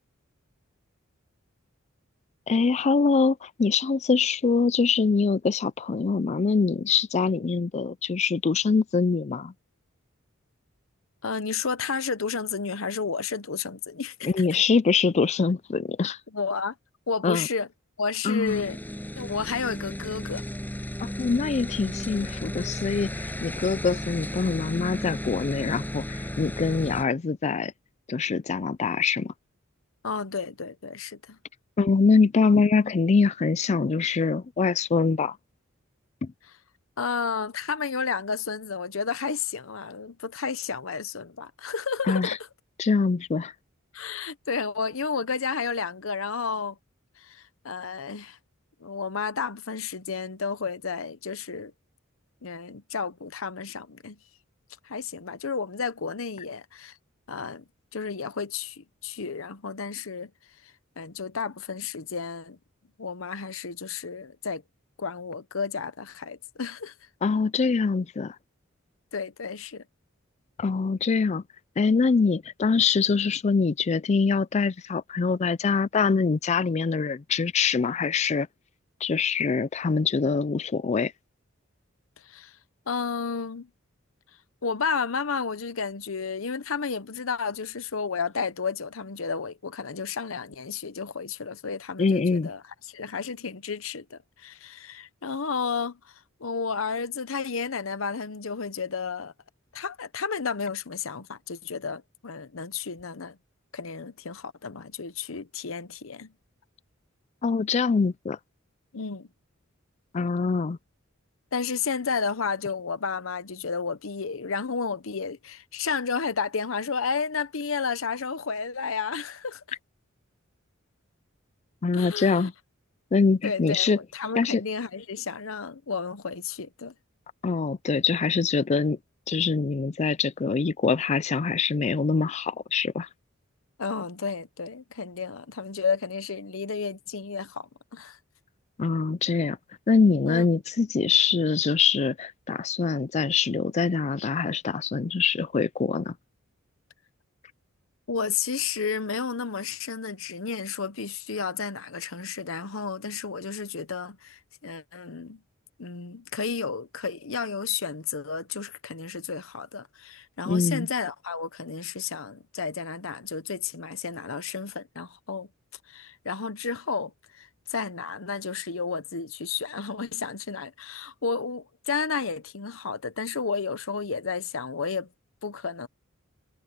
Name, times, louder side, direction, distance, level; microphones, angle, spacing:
voice 1, 2.5-9.5 14.2-16.2 17.2-17.5 18.2-18.6 21.0-27.7 28.1-29.3 31.8-35.4 36.2-36.3 42.1-42.4 42.8-43.5 67.2-68.4 70.6-71.4 71.8-78.5 79.0-81.1 92.0-92.5 107.4-108.4 110.1-110.8 121.8-122.5 123.1-124.0 124.3-124.6 127.4-129.0 129.3-133.1 138.8-139.6 139.9-146.1 160.5-160.9, left 5 dB, 35° left, 0.3 m, -24 dB
voice 2, 11.2-14.5 16.3-16.7 17.1-17.7 18.0-18.8 19.2-20.4 30.0-31.4 37.0-42.3 43.9-46.8 47.2-48.4 48.8-51.7 52.4-54.2 54.8-57.0 57.3-57.6 57.9-60.3 61.0-62.6 63.0-64.6 65.0-66.9 69.1-69.8 82.2-82.6 82.9-83.7 84.6-92.6 92.9-99.3 99.7-103.4 103.7-106.3 108.9-109.3 111.5-119.6 121.9-122.5 123.4-126.9 133.8-138.2 140.3-140.4 148.1-155.4 155.8-165.5 165.9-175.1 175.4-175.9, left 5 dB, 85° left, 0.9 m, -32 dB
sound 1, 18.5-27.0, equal, 10° left, 7.0 m, -34 dB
head